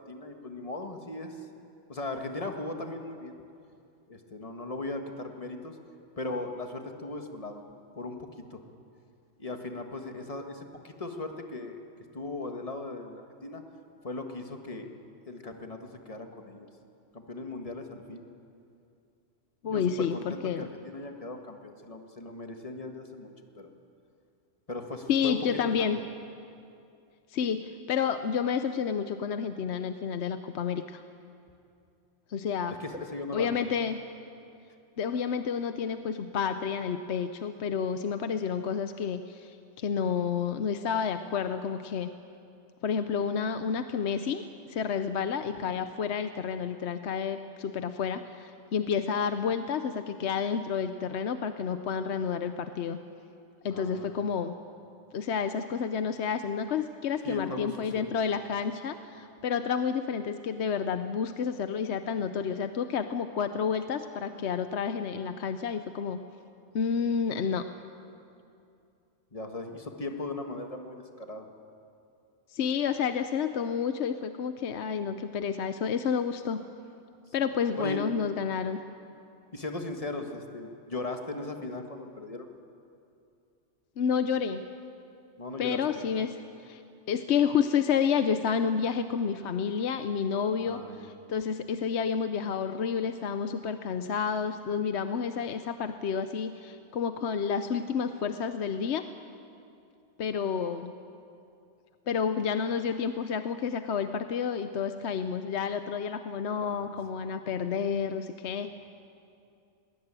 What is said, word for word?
Argentina y pues ni modo, así es. O sea, Argentina jugó también muy bien. Este, no, no lo voy a quitar méritos, pero la suerte estuvo de su lado, por un poquito. Y al final, pues, esa, ese poquito de suerte que, que estuvo del lado de Argentina fue lo que hizo que el campeonato se quedara con ellos. Campeones mundiales al fin. Uy, sí, porque... que Argentina haya quedado campeón, se lo, se lo merecían ya desde hace mucho, pero, pero fue... Sí, fue yo también. Sí, pero yo me decepcioné mucho con Argentina en el final de la Copa América. O sea, es que se obviamente, de, obviamente uno tiene pues su patria en el pecho, pero sí me parecieron cosas que, que no, no estaba de acuerdo, como que, por ejemplo, una, una que Messi se resbala y cae afuera del terreno, literal cae súper afuera, y empieza a dar vueltas hasta que queda dentro del terreno para que no puedan reanudar el partido. Entonces fue como, o sea, esas cosas ya no se hacen. Una cosa es que quieras quemar tiempo ahí dentro de la cancha, pero otra muy diferente es que de verdad busques hacerlo y sea tan notorio. O sea, tuvo que dar como cuatro vueltas para quedar otra vez en, en la cancha y fue como, mmm, no. Ya, o sea, hizo tiempo de una manera muy descarada. Sí, o sea, ya se notó mucho y fue como que, ay, no, qué pereza, eso, eso no gustó. Pero pues bueno, oye, nos ganaron. Y siendo sinceros, este, ¿lloraste en esa final cuando perdieron? No lloré, no, no pero lloraste. Sí ves, es que justo ese día yo estaba en un viaje con mi familia y mi novio, entonces ese día habíamos viajado horrible, estábamos súper cansados, nos miramos esa, esa partido así como con las últimas fuerzas del día, pero... pero ya no nos dio tiempo, o sea, como que se acabó el partido y todos caímos. Ya el otro día era como, no, cómo van a perder, no sé qué.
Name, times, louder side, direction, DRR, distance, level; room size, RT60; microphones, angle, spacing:
voice 1, 0.1-1.4 1.9-3.4 4.1-5.8 6.2-7.6 7.9-8.6 9.4-11.8 12.1-13.6 14.0-14.9 15.3-16.7 17.1-18.2 19.7-23.7 24.7-25.4 32.8-33.6 45.5-45.7 53.7-54.1 57.2-58.1 69.3-71.5 77.8-78.1 79.5-82.5 85.4-86.0 90.6-91.0 106.6-106.8, left 2 dB, 30° left, 4 dB, 1.7 m, -38 dB
voice 2, 19.6-20.7 25.1-26.0 27.3-31.0 32.3-32.8 33.3-34.0 35.0-42.1 42.8-44.4 44.7-53.0 53.6-54.5 55.1-66.2 66.7-67.7 72.5-76.7 77.3-78.8 84.0-84.7 85.6-86.8 87.1-99.1 100.2-101.0 102.1-108.7, left 6 dB, 65° left, 9 dB, 1.0 m, -30 dB
20.0 x 19.5 x 9.0 m, 2.6 s
omnidirectional pair, 1.2 m